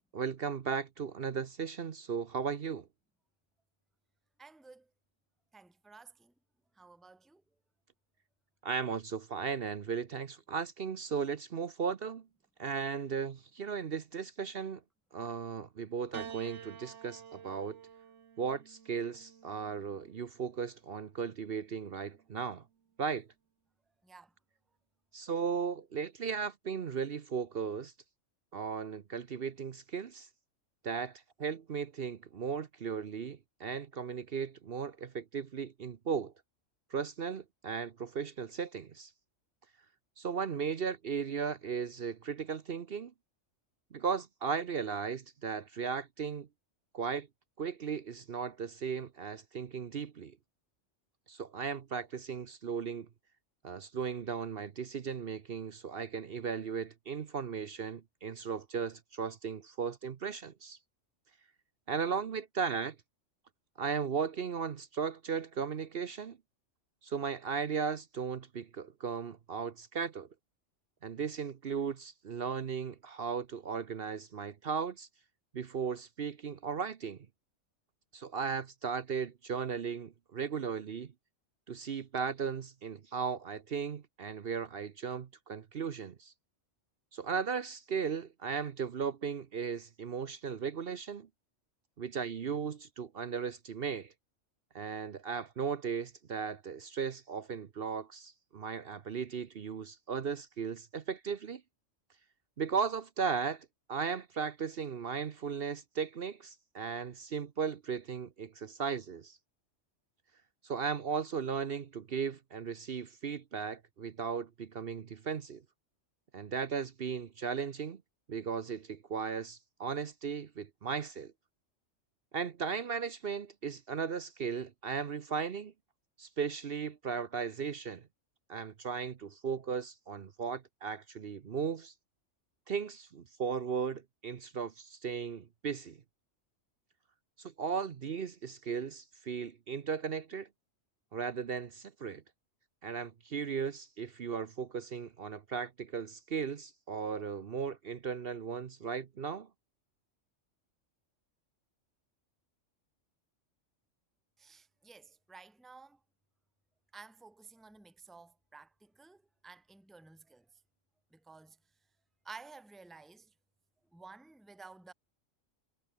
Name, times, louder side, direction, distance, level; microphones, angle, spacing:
voice 1, 0.0-2.9 8.6-12.3 12.6-14.8 15.1-17.8 18.4-22.6 23.0-23.3 25.1-27.9 28.5-30.3 30.8-36.3 36.9-39.1 40.2-43.1 43.9-46.5 46.9-47.3 47.6-50.4 51.3-53.1 53.6-60.8 61.9-63.0 63.8-66.4 67.0-70.3 71.0-75.1 75.5-77.2 78.1-81.1 81.7-86.3 87.1-91.3 92.0-94.1 94.7-101.6 102.6-109.4 110.6-115.6 116.3-118.0 118.3-121.3 122.3-125.7 126.2-128.0 128.5-131.9 132.7-136.0 137.4-140.5 141.1-142.2 142.8-149.5, right 6 dB, 55° right, 1.0 m, -36 dB
voice 2, 4.4-4.9 5.5-6.3 6.8-7.4 24.0-24.3 154.4-156.0 156.9-160.5 161.1-161.6 162.2-163.3 163.9-164.9, right 4 dB, ahead, 0.9 m, -53 dB
Piano, 16.1-20.6 21.6-22.4, right 8 dB, 70° right, 1.3 m, -50 dB
omnidirectional pair, 1.3 m